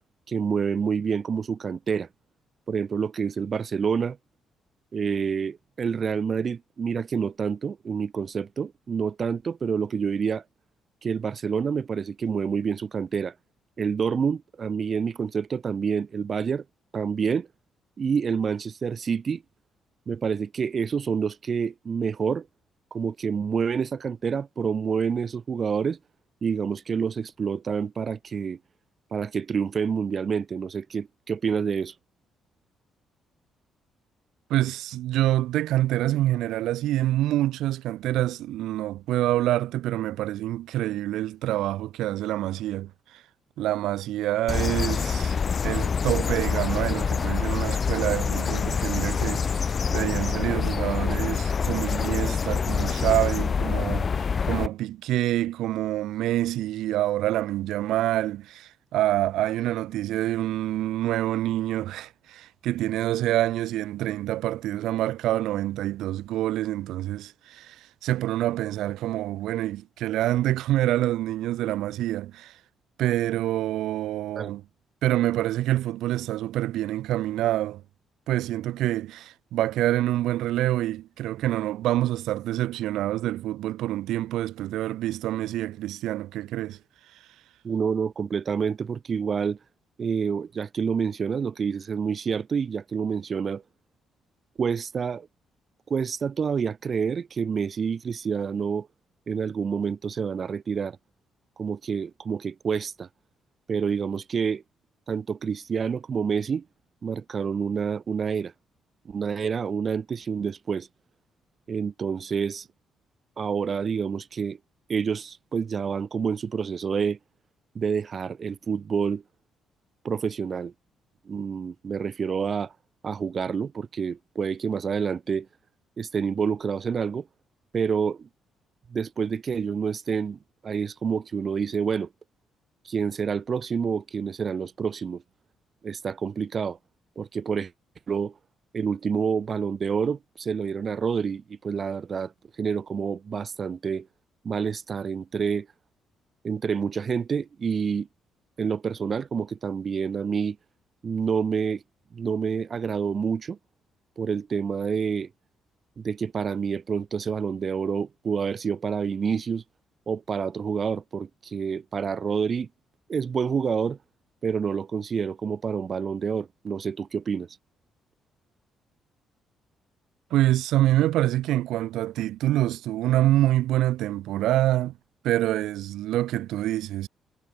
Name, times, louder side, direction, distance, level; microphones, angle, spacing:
voice 1, 0.3-2.1 2.7-4.2 4.9-10.4 11.0-13.3 13.8-16.6 16.9-17.5 18.0-19.4 20.1-22.5 22.9-26.0 26.4-28.6 29.1-31.9 74.3-74.5 87.6-89.6 90.0-93.6 94.6-95.3 95.9-98.9 99.3-101.0 101.6-103.1 103.7-104.6 105.1-106.6 107.0-108.5 109.0-110.9 111.7-112.7 113.4-114.6 114.9-117.2 117.7-119.2 120.0-120.7 121.3-122.7 123.0-125.5 126.0-127.3 127.7-128.3 128.9-132.1 132.8-135.2 135.8-136.8 137.2-137.7 138.1-138.3 138.7-142.3 142.6-144.1 144.4-145.7 146.4-148.1 148.6-150.6 151.0-151.8 152.1-153.6 154.2-155.3 156.0-159.6 160.1-162.7 163.1-164.0 164.4-167.6, right 6 dB, 45° right, 3.2 m, -28 dB
voice 2, 34.5-43.2 43.6-72.5 73.0-74.6 75.0-77.8 78.3-86.8 170.3-174.9 175.2-177.1, right 14 dB, 85° right, 3.9 m, -26 dB
sound 1, 44.5-54.7, left 6 dB, 40° left, 3.1 m, -26 dB
cardioid pair, 90°, 0 cm